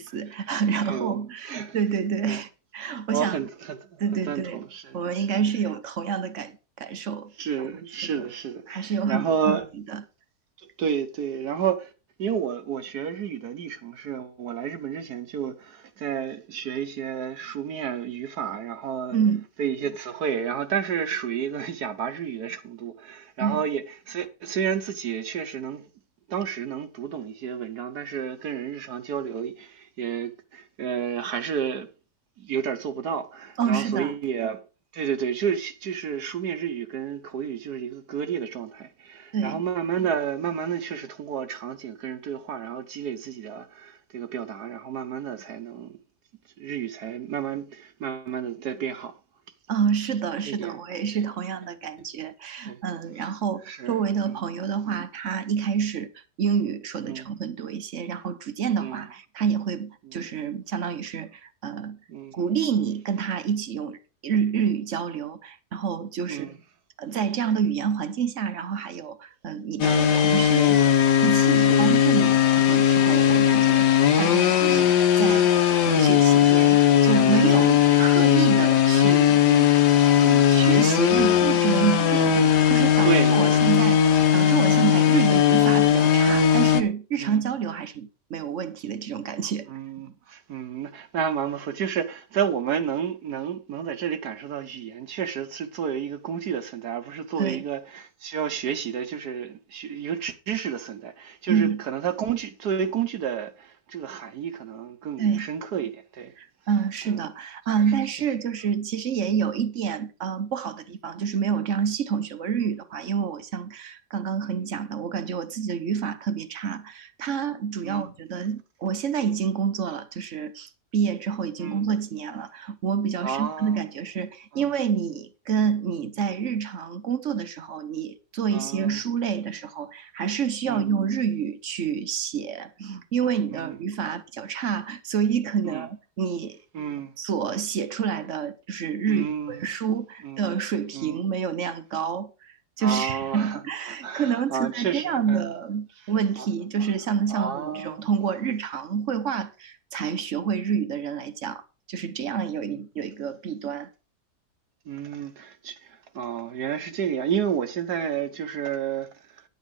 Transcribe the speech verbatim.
然后，嗯，对对对，我我很想，很对很对对，赞同，是我们应该是有同样的感感受，是是是的，是的。还是有很多共然后鸣的。对对，然后因为我我学日语的历程是，我来日本之前就在学一些书面语法，然后嗯背一些词汇，然后但是属于一个哑巴日语的程度，然后嗯也虽虽然自己确实能当时能读懂一些文章，但是跟人日常交流也呃还是有点做不到，哦，然后所是的，以对对对，就是就是书面日语跟口语就是一个割裂的状态。然后对，慢慢的、慢慢的，确实通过场景跟人对话，然后积累自己的这个表达，然后慢慢的才能日语才慢慢、慢慢的在变好，嗯，是的，是的，这一点，我也是对同样的感觉。对嗯，然后周是，围的朋友的话，他一开始英语说的成嗯分多一些，然后逐渐的话，嗯他也会就嗯是相当于是呃嗯鼓励你跟他一起用日日语交流，然后就是嗯呃在这样的语言环境下，然后还有嗯、呃你的同事一起帮助你，然后之后我感觉他就可以在呃学习边就没有刻意的去呃学习日语的这个能力，就是导致对，我现在导致我现在日语语法比较差，但是日常嗯交流还是没有问题的这种感觉。嗯嗯，那那还蛮不错。就是在我们能能能在这里感受到语言确实是作为一个工具的存在，而不是作为一对，个需要学习的，就是学一个知识的存在。就是嗯，可能它工具作为工具的这个含义可能更对。深刻一点。对，嗯，是嗯，的，嗯，但确实是，是就是其实也有一点，呃，不好的地方，就是没有这样系统学过日语的话，因为我像刚刚和你讲的，我感觉我自己的语法特别差。它主要我嗯觉得我现在已经工作了，就是毕业之后已经工作嗯，几年了，我比较深刻的感哦，觉是，因嗯为你跟你在日常工作的时候，你做一些啊书类的时候，还是需要嗯用日语去写，因为你的嗯语法比较差，所以可能嗯你嗯所写出来的就是日语文嗯书的嗯水平嗯没有那样高，就是哦可能存啊，在这确实，嗯样的问题，就是像像我们这种啊。通过日常绘画才学会日语的人来讲，就是这样有一有一个弊端。嗯，哦，原来是这个样。因为我现在就是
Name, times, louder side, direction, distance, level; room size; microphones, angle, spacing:
voice 1, 0.0-3.4 4.0-4.7 4.9-7.3 8.0-8.1 8.7-9.6 9.9-10.0 19.1-19.4 23.4-23.6 33.6-34.1 39.3-39.6 49.7-62.0 62.3-64.0 64.2-66.5 67.0-70.9 71.2-75.6 75.9-77.7 78.0-79.4 80.4-89.7 97.4-97.6 101.5-101.8 105.2-105.5 106.4-136.6 137.2-153.9, right 7 dB, 55° right, 1.0 m, -28 dB
voice 2, 0.9-1.2 1.5-1.8 2.2-2.4 3.1-5.4 7.4-9.6 10.6-11.9 12.2-19.2 19.6-25.9 26.3-31.9 32.4-34.6 34.9-46.0 46.6-49.2 50.4-50.8 51.1-51.2 52.6-52.8 53.7-54.4 54.9-55.0 57.1-57.3 58.8-59.0 62.1-62.3 66.3-66.5 71.7-71.9 74.6-75.0 77.6-78.0 79.4-79.7 80.2-80.5 82.3-82.6 83.0-83.6 84.7-84.9 87.2-87.4 89.7-106.3 107.0-107.2 107.8-107.9 112.6-112.7 114.4-114.6 117.8-118.1 121.6-121.8 123.2-123.8 124.5-124.7 128.5-129.0 130.7-130.9 133.5-133.8 135.6-135.9 136.7-137.1 139.1-139.6 140.2-140.4 140.9-141.2 142.8-143.6 144.0-145.4 146.4-146.5 146.8-146.9 147.3-148.1 154.9-159.4, right 8 dB, 70° right, 1.4 m, -31 dB
sound 1, 69.8-86.8, left 9 dB, 75° left, 1.5 m, -18 dB
10.5 x 8.2 x 4.7 m
omnidirectional pair, 1.8 m